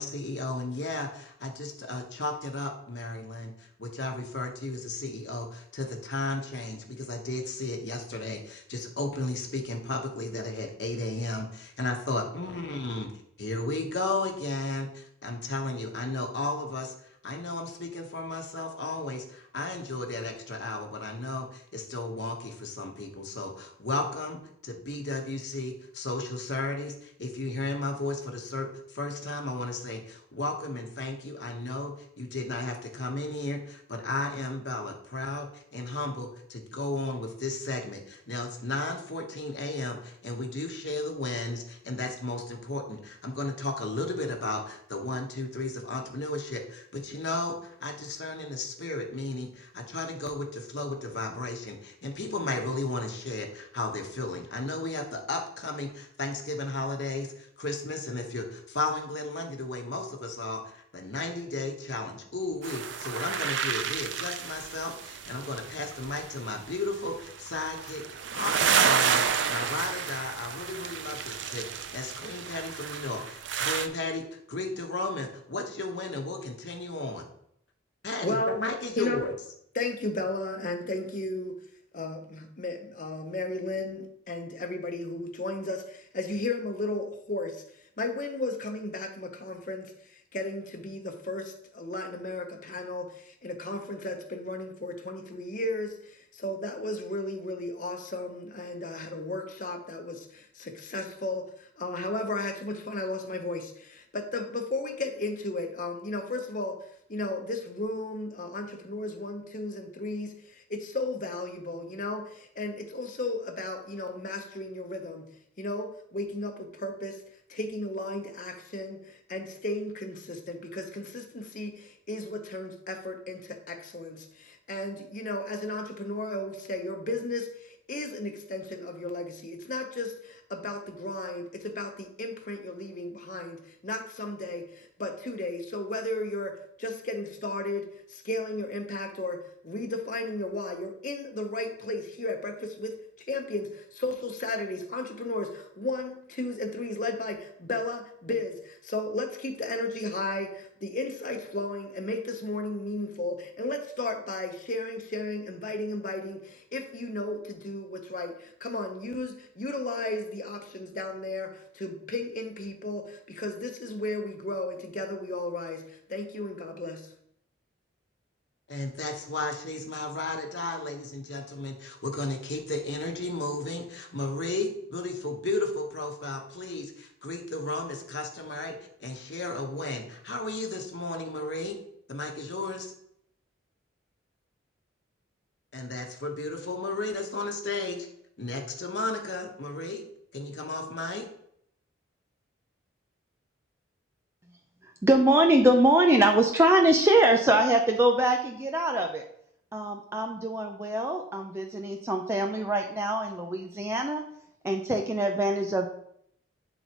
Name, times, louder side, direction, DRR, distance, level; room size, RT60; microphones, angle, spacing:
voice 1, 0.0-13.1 13.4-16.9 17.2-77.3 78.0-79.3 168.7-181.8 182.1-182.9 185.7-188.1 188.4-190.0 190.3-191.3, left 2 dB, 70° left, 3 dB, 1.1 m, -34 dB
sound 1, 62.6-66.4 67.1-73.9, right 7 dB, 80° right, 0.5 m, -30 dB
voice 2, 78.2-78.6 79.0-79.2 79.7-81.6 81.9-87.6 88.0-106.8 107.1-115.3 115.6-117.2 117.5-139.4 139.6-143.0 143.3-167.1, left 2 dB, 45° left, 5 dB, 0.9 m, -34 dB
voice 3, 195.0-199.2 199.7-204.2 204.6-205.9, right 1 dB, 15° right, 4 dB, 0.4 m, -23 dB
10.5 x 4.1 x 3.0 m, 0.70 s
head